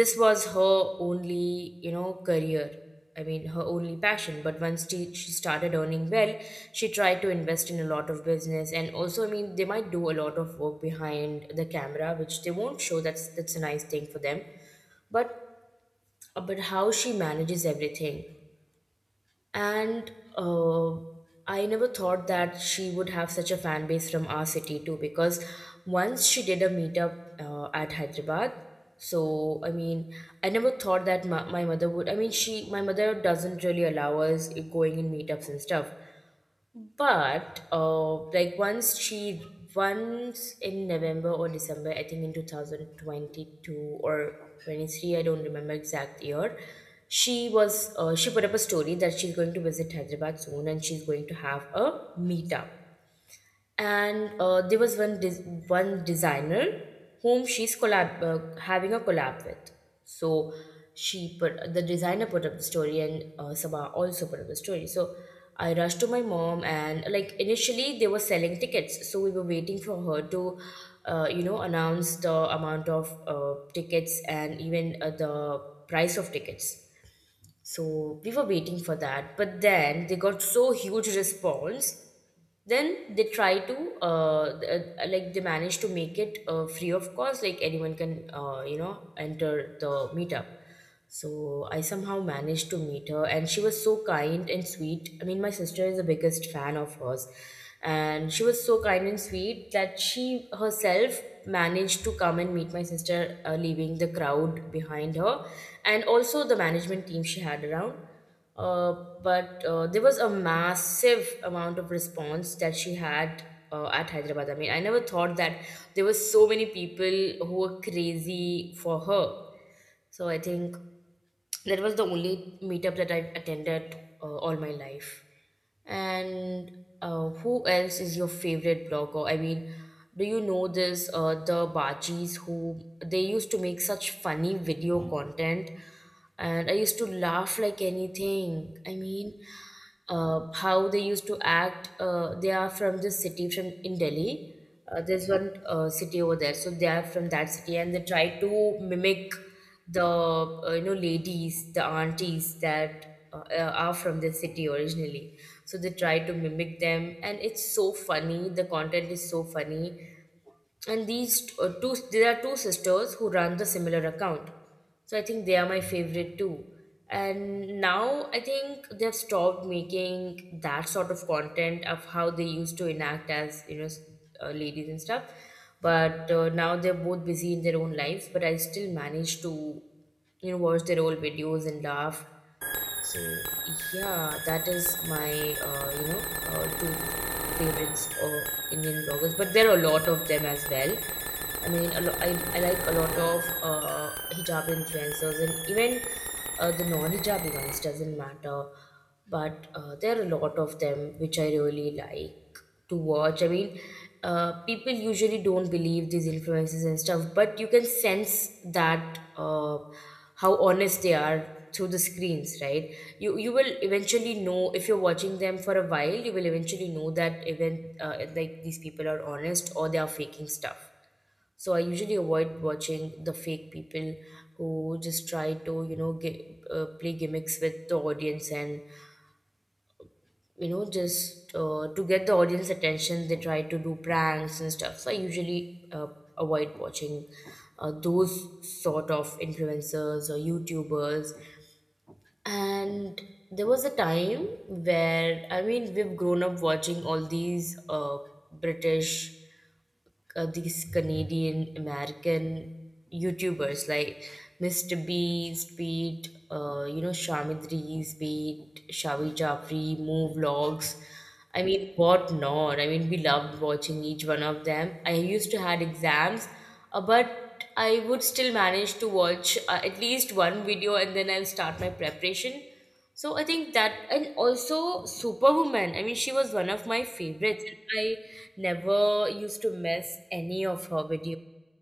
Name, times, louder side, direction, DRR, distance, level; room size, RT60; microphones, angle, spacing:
voice 1, 0.0-2.7 3.2-14.4 15.1-15.3 16.4-18.2 19.5-21.0 21.5-28.5 29.0-35.9 36.7-44.3 44.6-46.8 47.1-52.7 53.8-56.8 57.2-59.6 60.1-60.7 61.0-65.1 65.6-75.6 75.9-76.8 77.6-81.9 82.7-90.4 91.1-108.0 108.6-113.3 113.7-119.3 120.2-120.7 121.7-123.9 124.2-125.2 125.9-126.7 127.0-129.8 130.2-136.0 136.4-144.4 144.9-149.4 149.9-153.0 153.3-160.1 160.8-164.4 165.1-166.6 167.1-174.0 174.4-179.8 180.4-182.2 183.0-187.0 187.6-198.9 199.3-202.3 202.9-209.0 209.4-220.8 221.6-226.4 226.7-229.1 230.6-235.7 235.9-236.1 236.4-241.6 242.4-243.1 243.5-248.2 248.5-249.3 250.4-252.7 253.1-256.2 256.5-258.6 258.9-267.3 267.8-272.6 273.2-281.4, right 1 dB, 20° right, 12 dB, 0.4 m, -29 dB
sound 1, 182.6-197.8, right 2 dB, 85° right, 0.6 m, -34 dB
12.0 x 4.2 x 5.6 m, 1.2 s
wide cardioid pair, 50°, 0 cm